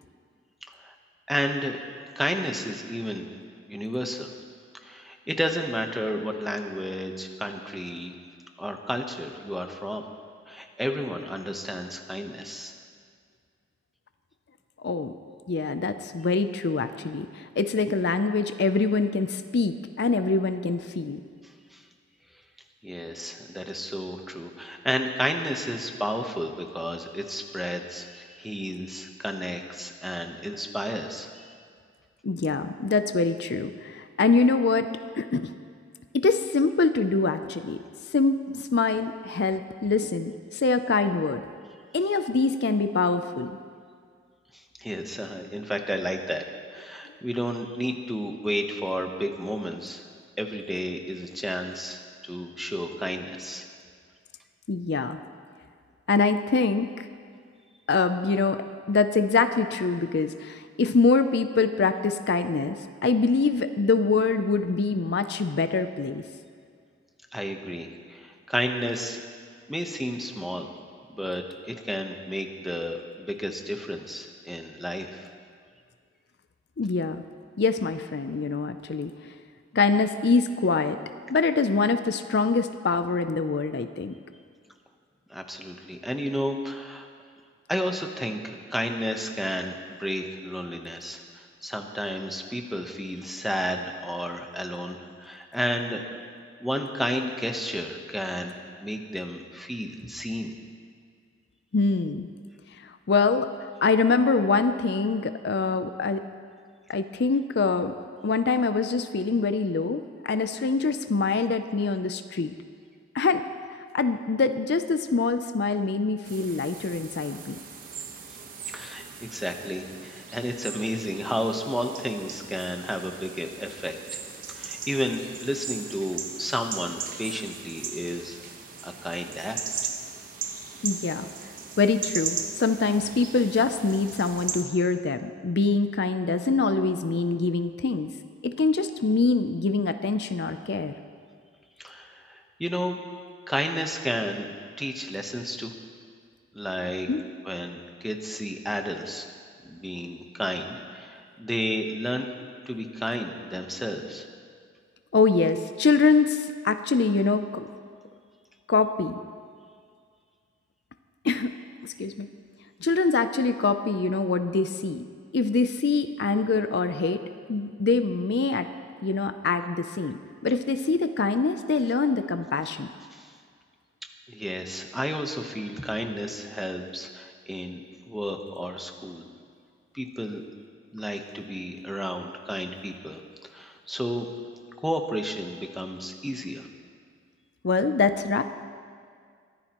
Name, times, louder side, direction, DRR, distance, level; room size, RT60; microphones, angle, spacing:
voice 1, 1.3-1.8 2.2-3.3 3.7-4.3 4.8-8.1 8.6-10.1 10.5-12.7 21.7-21.8 22.8-31.5 44.5-46.4 46.7-50.1 50.4-53.7 67.3-69.2 69.7-70.7 71.1-75.3 85.3-87.1 87.7-96.0 96.6-100.5 118.6-124.0 124.5-128.4 128.8-129.9 141.8-143.0 143.5-144.5 144.8-145.7 146.5-147.1 147.4-149.3 149.6-152.3 152.7-154.3 173.1-173.3 174.3-177.8 178.1-179.2 179.9-180.4 180.9-183.2 183.5-184.3 184.8-186.7, equal, ahead, 3 dB, 0.9 m, -32 dB
voice 2, 15.5-21.2 32.2-34.9 35.2-35.5 36.1-37.8 38.1-41.4 41.9-43.5 54.7-55.2 56.1-57.1 57.9-58.6 58.9-62.8 63.0-66.2 76.8-77.2 77.6-79.1 79.7-81.0 81.3-84.1 101.7-102.3 102.8-106.2 106.9-107.9 108.2-112.5 113.1-113.4 113.9-117.6 130.8-131.3 131.8-138.1 138.4-140.9 147.1-147.2 155.1-157.7 158.7-159.2 161.2-161.5 161.8-162.3 162.8-165.0 165.3-167.2 167.5-168.7 169.0-172.9 187.6-188.4, left 4 dB, 60° left, 10 dB, 0.5 m, -24 dB
sound 1, 116.2-134.6, right 6 dB, 45° right, 1.1 m, -38 dB
22.5 x 14.5 x 3.0 m, 2.1 s
head